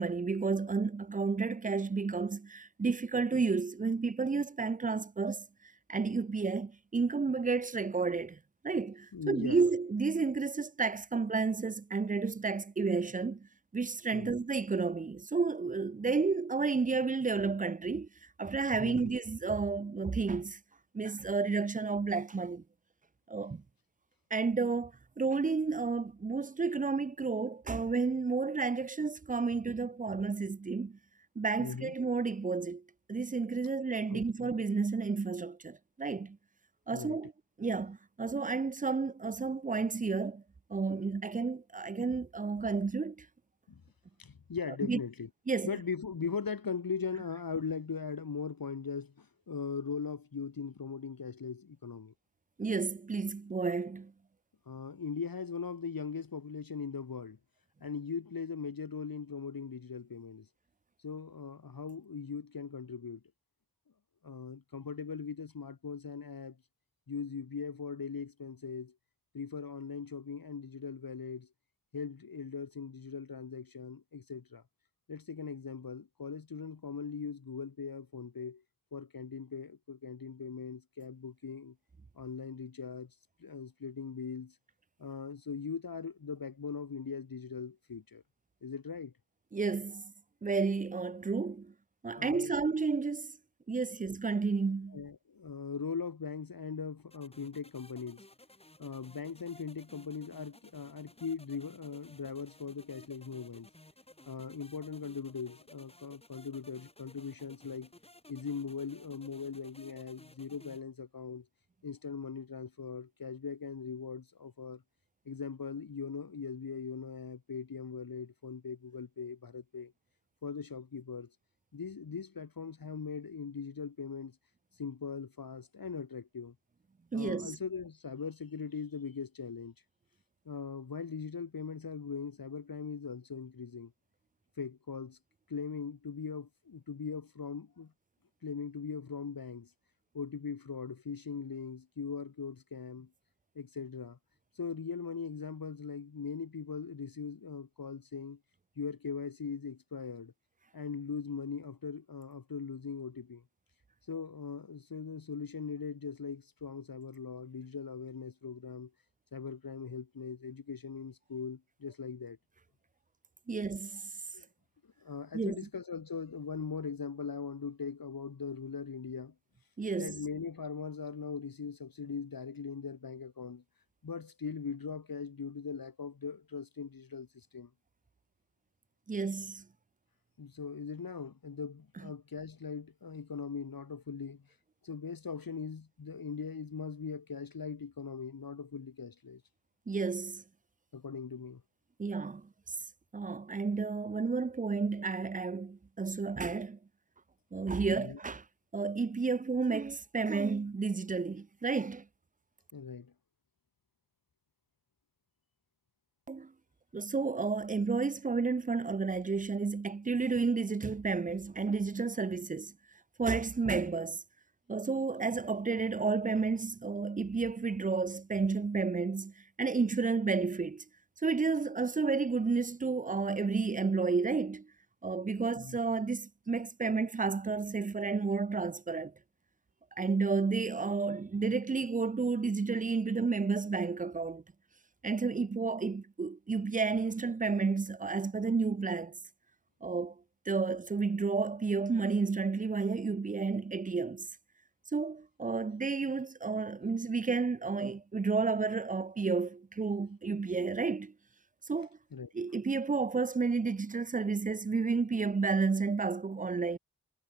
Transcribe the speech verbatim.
money because unaccounted cash becomes difficult to use. When people use bank transfers and U P I, income gets recorded, right? So these Yeah. these increases tax compliances and reduce tax evasion, which Mm. strengthens the economy. So uh, then our India will develop country after having Mm. these uh, things, means uh, reduction of black money. Uh, and uh, role in uh, boost to economic growth uh, when more transactions come into the formal system, banks get Mhm. more deposit. This increases lending for Okay. business and infrastructure, right? Right. Also, yeah. Also, and some uh, some points here. Um, I can I can uh, conclude. Yeah, With, definitely. yes. But before before that conclusion, uh, I would like to add more point. Just uh, role of youth in promoting cashless economy. Yes, please go ahead. Uh, India has one of the youngest population in the world, and youth plays a major role in promoting digital payments. So, uh, how youth can contribute? Uh, comfortable with the smartphones and apps, use U P I for daily expenses, prefer online shopping and digital wallets, help elders in digital transaction, et cetera. Let's take an example. College students commonly use Google Pay or Phone Pay for canteen pay, for canteen payments, cab booking, online recharge, sp- uh, splitting bills. Uh, so youth are the backbone of India's digital future. Is it right? Yes, very uh, true. Uh, and Uh, some changes. Yes, yes, continue. uh, uh, role of banks and of uh, fintech companies. Uh, banks and fintech companies are uh, are key driver, uh, drivers for the cashless movements. Uh, important contributors uh, co- contributors contributions like easy mobile uh, mobile banking apps, zero balance accounts, instant money transfer, cashback and rewards offer. Example: Yono S B I Yono app, Paytm wallet, PhonePe, Google Pay, Bharat Pay for the shopkeepers. These these platforms have made in digital payments simple, fast, and attractive. Uh, Yes. also, the cybersecurity is the biggest challenge. Uh, while digital payments are growing, cybercrime is also increasing. Fake calls claiming to be a to be a from claiming to be a from banks, O T P fraud, phishing links, Q R code scam, et cetera. So, real money examples like many people receive uh, calls saying your K Y C is expired and lose money after uh, after losing O T P. So, uh, so the solution needed just like strong cyber law, digital awareness program, cybercrime helpness, education in school, just like that. Yes. Uh, as we Yes. discussed also, the one more example I want to take about the rural India, that Yes. many farmers are now receive subsidies directly in their bank accounts, but still withdraw cash due to the lack of the trust in digital system. Yes. So is it now the uh, cash light uh, economy, not a fully? So best option is the India is must be a cash light economy, not a fully cashless, Yes. according to me. Yeah. S- Uh, and uh, one more point I, I would also add uh, here. Mhm. Uh, E P F O makes payment digitally, right? Right. So, uh, Employees Provident Fund Organization is actively doing digital payments and digital services for its members. Uh, so, as updated all payments, uh, E P F withdrawals, pension payments, and insurance benefits. So, it is also very good news to uh, every employee, right? Uh, because uh, this makes payment faster, safer, and more transparent, and uh, they uh, directly go to digitally into the member's bank account, and some E P O, U P I and instant payments uh, as per the new plans. Uh, the so withdraw P F money instantly via U P I and A T Ms. So uh, they use uh, means we can uh, withdraw our uh, P F through U P I, right? So Right. E P F O offers many digital services, viewing P F balance and passbook online.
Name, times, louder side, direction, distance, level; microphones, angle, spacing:
voice 1, 0.0-5.5 5.9-8.4 8.6-13.5 13.7-18.1 18.4-20.6 20.9-22.6 23.3-23.6 24.3-31.0 31.4-32.8 33.1-36.4 36.9-37.3 37.6-40.4 40.7-43.3 44.9-45.0 45.5-45.7 52.6-54.1 89.5-90.1 90.4-91.7 92.0-93.3 93.7-95.0 127.1-127.6 163.5-164.0 165.3-165.6 169.8-170.2 179.1-179.6 189.9-190.4 192.0-192.5 193.1-196.8 197.5-198.4 198.7-202.0 206.3-206.5 206.9-212.7 213.2-214.2 214.7-219.3 219.6-220.8 221.2-224.7 225.0-229.1 230.0-234.4 235.0-239.1 239.8-240.2 240.5-244.3 244.9-251.1 251.7-251.9 252.3-256.8, right 4 dB, 20° right, 0.4 m, -31 dB
voice 2, 9.1-9.6 14.1-14.3 18.8-19.1 31.6-31.9 34.1-34.5 36.9-37.2 43.7-43.8 44.2-45.3 45.7-52.1 54.7-57.4 57.8-60.5 61.0-63.2 64.2-66.6 67.1-68.9 69.3-71.5 71.9-74.6 75.1-78.6 78.9-81.8 82.2-83.1 83.4-84.5 85.0-88.2 88.6-89.1 92.1-92.5 94.9-98.3 98.8-103.7 104.3-107.9 108.3-111.5 111.8-114.8 115.3-119.9 120.4-121.3 121.7-124.4 124.8-126.5 127.1-129.7 130.5-133.9 134.6-135.2 135.5-137.9 138.4-139.7 140.1-143.1 143.6-144.2 144.6-148.4 148.8-150.3 150.7-153.4 154.1-158.9 159.3-162.4 164.3-164.5 165.0-169.3 170.0-173.6 174.0-177.7 180.4-184.4 184.8-189.4 190.9-191.6 197.9-198.2 202.7-203.1 225.4-225.8 252.1-252.3, left 5 dB, 60° left, 1.7 m, -40 dB
sound 1, 97.1-110.8, left 1 dB, 15° left, 3.0 m, -58 dB
cardioid pair, 40°, 39 cm